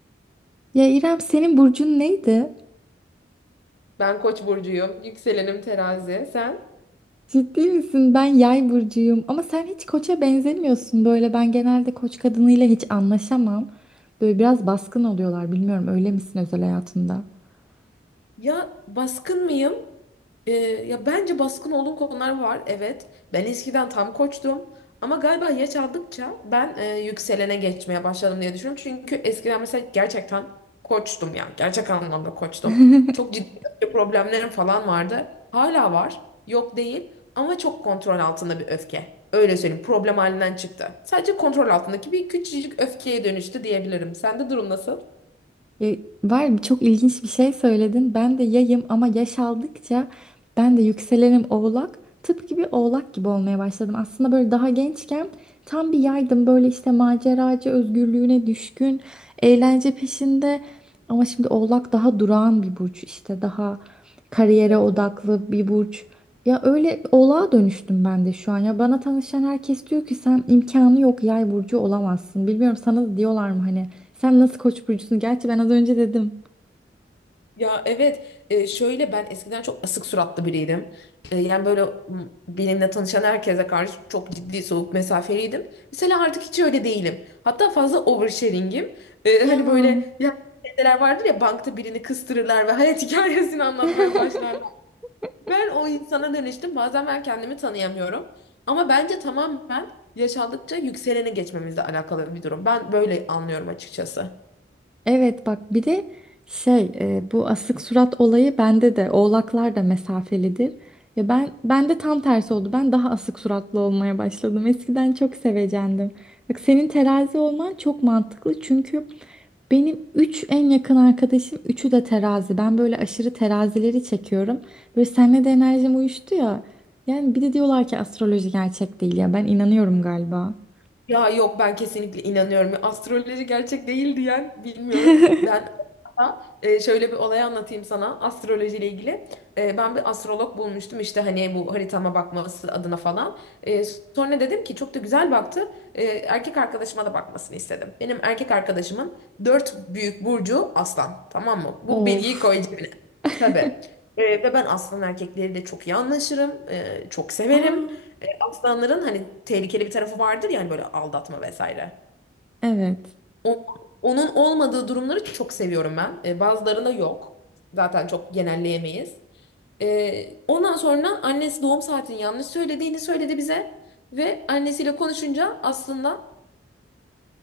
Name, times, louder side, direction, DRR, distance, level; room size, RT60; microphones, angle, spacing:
voice 1, 0.7-2.5 7.3-13.7 14.2-17.3 32.7-33.1 45.8-50.1 50.6-51.9 52.5-55.3 55.7-60.6 61.1-63.8 64.3-66.0 66.5-73.9 74.2-76.3 89.4-90.0 93.8-94.5 95.2-95.3 105.1-106.0 106.5-110.7 111.2-116.1 116.5-119.0 119.7-124.6 124.9-126.6 127.1-130.6 134.9-135.5 151.9-152.2 153.2-153.7 157.5-157.9 162.6-163.0, equal, 5° right, 13 dB, 0.6 m, -19 dB
voice 2, 4.0-6.6 18.4-19.8 20.5-23.0 23.3-24.7 25.0-30.5 30.9-32.8 33.2-33.4 33.8-36.2 36.5-37.0 37.4-39.1 39.3-45.0 64.7-64.8 77.6-78.2 78.5-80.9 81.2-85.7 85.9-87.2 87.4-88.9 89.2-90.3 90.6-94.7 95.5-98.3 98.7-99.9 100.2-104.3 131.1-135.1 135.4-135.6 136.2-139.2 139.6-143.4 143.6-149.1 149.4-152.9 153.4-153.7 154.2-157.8 158.2-161.9 163.4-163.6 164.0-167.2 167.7-169.1 169.8-173.7 174.1-176.2, left 3 dB, 65° left, 12 dB, 1.0 m, -22 dB
21.5 x 8.1 x 7.0 m, 0.79 s
head